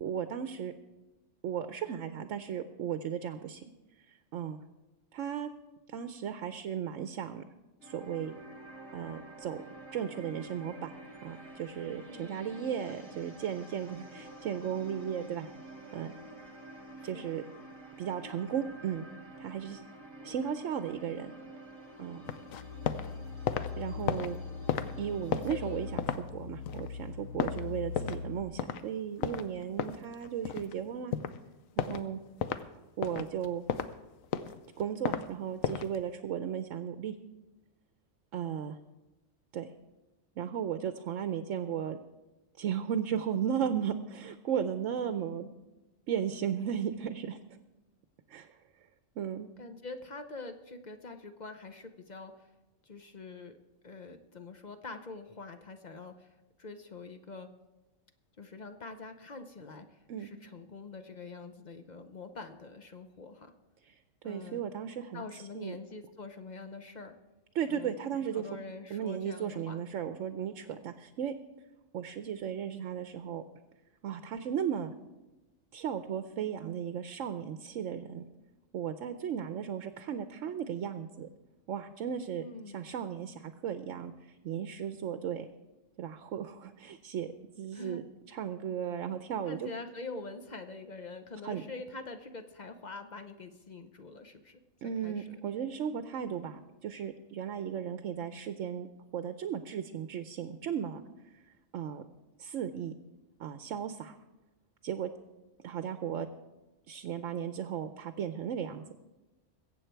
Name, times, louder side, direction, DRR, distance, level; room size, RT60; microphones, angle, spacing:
voice 1, 0.0-0.7 1.4-3.7 4.1-4.6 5.1-5.5 5.9-7.4 7.8-8.4 8.9-9.6 9.9-10.9 11.2-15.5 15.9-16.1 17.0-17.4 18.0-19.0 19.4-19.8 20.2-21.3 22.0-22.2 23.8-24.4 25.0-26.0 26.3-31.1 31.8-32.2 33.0-33.6 34.8-37.1 38.3-38.8 39.5-39.7 40.4-42.0 42.6-45.5 46.1-47.4 48.3-48.6 49.2-49.5 60.1-60.3 63.8-64.0 64.2-65.2 65.5-65.8 67.5-68.5 68.9-71.3 71.9-73.4 74.0-74.9 75.7-78.2 78.7-81.3 81.7-82.4 82.7-85.5 86.0-87.3 87.6-89.7 91.4-91.6 94.8-98.9 99.1-101.0 101.7-102.0 102.4-102.9 103.4-104.2 104.8-105.1 105.6-106.3 106.9-108.8, right 8 dB, 75° right, 10 dB, 1.0 m, -35 dB
sound 1, 7.8-26.0, right 1 dB, 20° right, 1.4 m, -49 dB
voice 2, 12.1-12.5 17.0-17.3 25.5-25.8 27.6-27.8 49.6-52.3 52.8-53.6 53.8-56.3 56.6-57.5 58.4-63.5 64.2-64.6 65.1-67.2 67.7-69.8 82.4-82.8 87.7-88.0 89.5-94.6 95.0-95.3, left 3 dB, 40° left, 7 dB, 0.8 m, -45 dB
sound 2, 22.3-23.1 23.4-28.3 28.6-28.8 29.2-30.8 31.1-31.4 31.8-32.1 32.4-32.6 33.0-33.9 34.2-35.2 35.6-36.0, left 8 dB, 90° left, 1.1 m, -34 dB
sound 3, 22.5-28.4, left 6 dB, 70° left, 0.4 m, -41 dB
21.5 x 8.2 x 4.5 m, 1.1 s
omnidirectional pair, 1.3 m